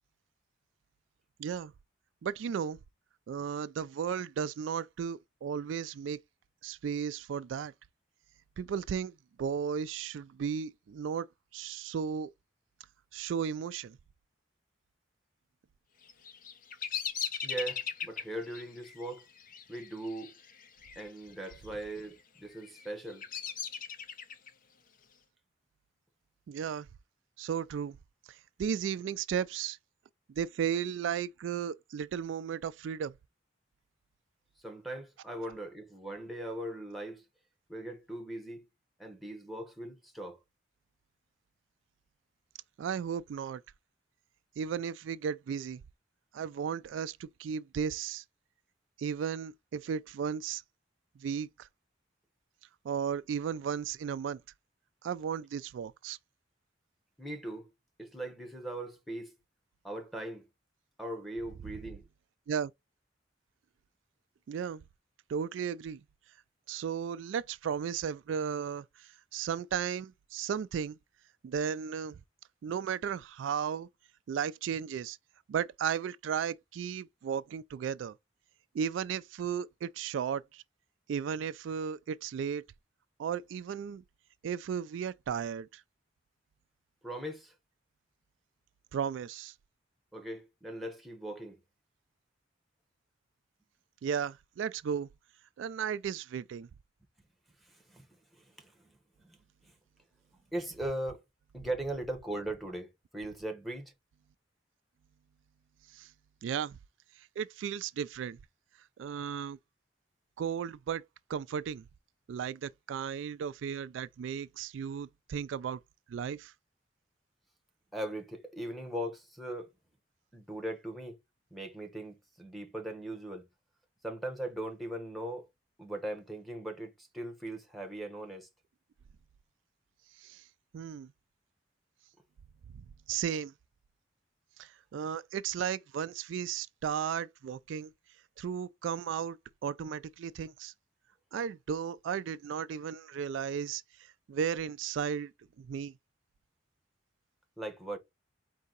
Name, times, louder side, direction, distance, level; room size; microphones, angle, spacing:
voice 1, 1.4-1.7 2.2-2.8 3.3-6.2 6.6-7.7 8.6-11.3 11.5-12.3 13.1-14.0 26.5-26.9 27.4-28.0 28.3-29.8 30.4-33.1 42.8-43.6 44.6-45.8 46.3-48.2 49.0-50.6 51.2-51.7 52.8-54.4 55.0-56.2 62.5-62.7 64.5-64.8 65.3-66.0 66.7-71.0 71.4-72.2 72.6-73.9 74.3-75.2 75.5-78.1 78.7-80.6 81.1-82.6 83.2-84.0 84.4-85.8 88.9-89.5 94.0-95.1 95.6-96.7 105.9-106.1 106.4-106.8 107.2-108.4 109.0-109.6 110.4-111.0 111.3-111.8 112.3-115.8 116.1-116.5 130.2-130.4 130.7-131.1 133.1-133.5 134.6-137.9 138.4-139.4 139.6-140.7 141.3-145.3 145.6-145.9, right 7 dB, 75° right, 0.3 m, -35 dB
Bird vocalization bird call bird song, 16.0-21.1 21.3-21.9 22.5-24.5, left 8 dB, 50° left, 0.6 m, -39 dB
voice 2, 17.4-19.2 19.7-20.3 20.9-23.2 34.6-37.2 37.7-38.7 39.0-40.4 57.2-57.7 58.0-59.3 59.8-60.5 61.0-62.0 87.0-87.5 90.1-91.6 97.7-98.1 98.4-98.9 99.2-99.4 99.6-99.7 100.5-101.2 101.5-103.9 117.9-119.7 120.3-121.2 121.5-123.5 124.0-125.5 125.8-128.5 147.6-148.0, right 1 dB, ahead, 1.0 m, -39 dB
4.6 x 2.7 x 3.9 m
head